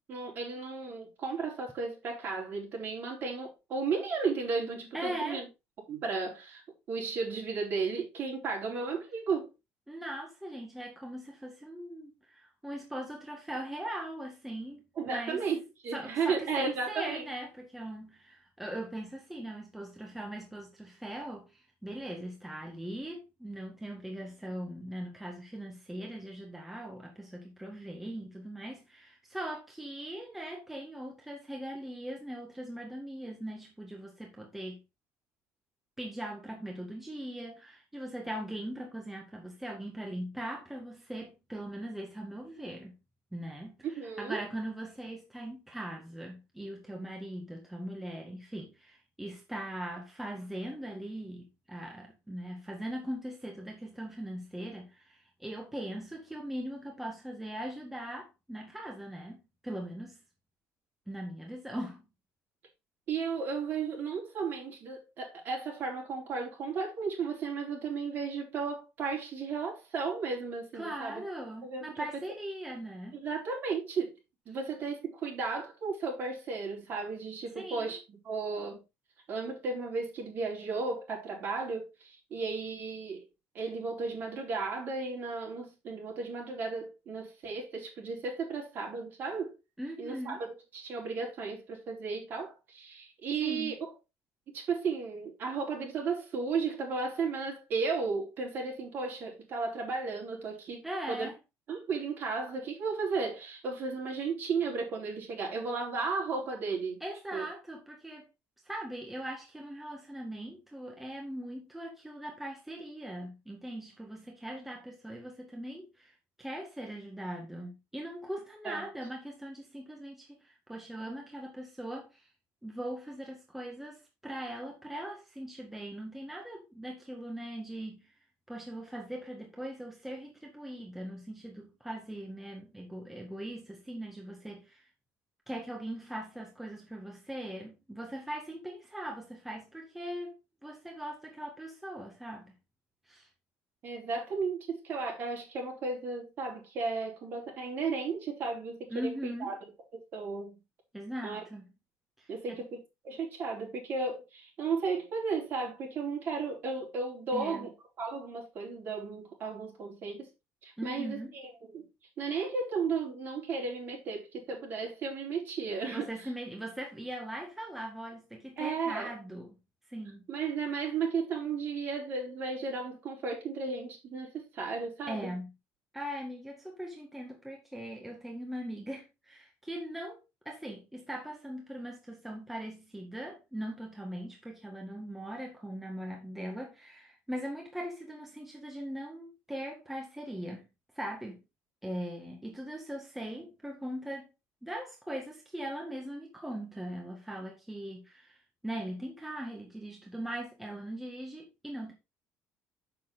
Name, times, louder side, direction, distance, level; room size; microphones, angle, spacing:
voice 1, 0.1-5.5 5.9-6.6 6.9-9.5 15.0-17.3 43.8-44.4 63.1-71.2 71.6-72.1 73.1-74.2 74.5-78.8 79.3-83.3 83.5-89.6 90.0-93.9 94.5-101.3 101.7-107.0 107.3-107.4 118.6-118.8 143.8-149.6 149.9-150.6 151.2-151.4 152.3-152.8 153.0-157.7 158.0-160.3 160.6-161.9 162.2-166.1 168.6-169.1 170.3-175.3, right 4 dB, 45° right, 4.2 m, -34 dB
voice 2, 4.9-5.4 9.9-15.4 15.9-34.8 36.0-43.0 43.3-60.2 61.1-62.1 70.7-73.2 77.5-77.9 89.8-90.4 93.4-93.8 100.8-101.3 107.0-108.3 108.6-116.1 116.4-122.3 122.6-128.1 128.5-134.8 135.5-140.4 140.6-142.5 143.1-143.3 148.9-149.5 150.9-151.7 152.2-152.7 157.3-157.7 160.8-161.3 165.9-169.6 169.9-170.3 175.1-175.5 175.9-180.2 180.4-190.6 190.9-191.4 191.8-194.3 194.6-201.9, right 1 dB, 5° right, 1.7 m, -40 dB
7.5 x 6.7 x 3.9 m
cardioid pair, 140°, 5 cm